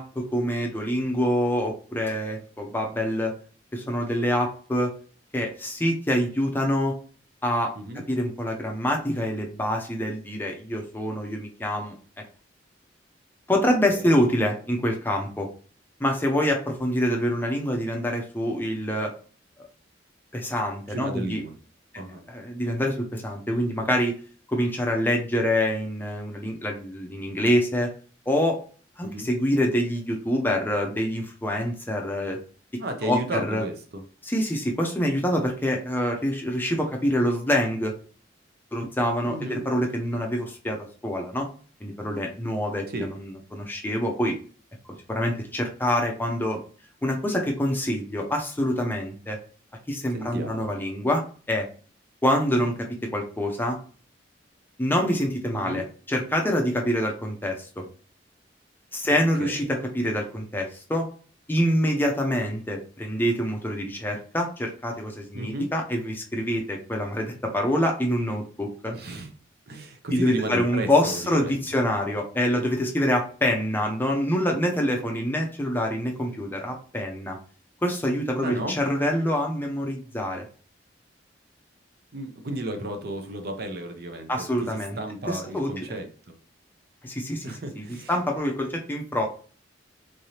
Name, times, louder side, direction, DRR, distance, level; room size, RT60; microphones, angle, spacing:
voice 1, 0.0-3.3 3.7-4.9 5.3-7.0 7.4-7.7 8.1-11.9 13.5-15.5 16.0-19.1 20.3-21.4 22.1-24.2 24.5-27.9 28.3-28.6 29.0-32.4 33.0-33.6 34.2-37.9 38.7-40.8 41.0-41.5 41.8-44.4 44.9-46.6 47.0-49.4 49.9-51.7 52.2-53.8 54.8-57.8 58.9-61.0 61.5-68.9 70.1-77.4 77.8-80.5 84.3-85.0 85.3-85.7 87.0-87.4 87.8-87.9 88.1-89.3, equal, 10° left, 1 dB, 0.5 m, -26 dB
voice 2, 20.9-21.5 21.9-22.2 29.0-29.3 32.8-34.0 39.3-39.6 42.9-43.1 50.1-50.7 55.5-55.8 59.0-59.1 59.4-59.7 65.3-65.7 68.9-69.3 69.7-71.6 78.4-78.8 82.1-86.1 87.4-88.1, right 1 dB, 55° right, 6 dB, 0.7 m, -33 dB
3.8 x 3.2 x 2.8 m, 0.40 s
head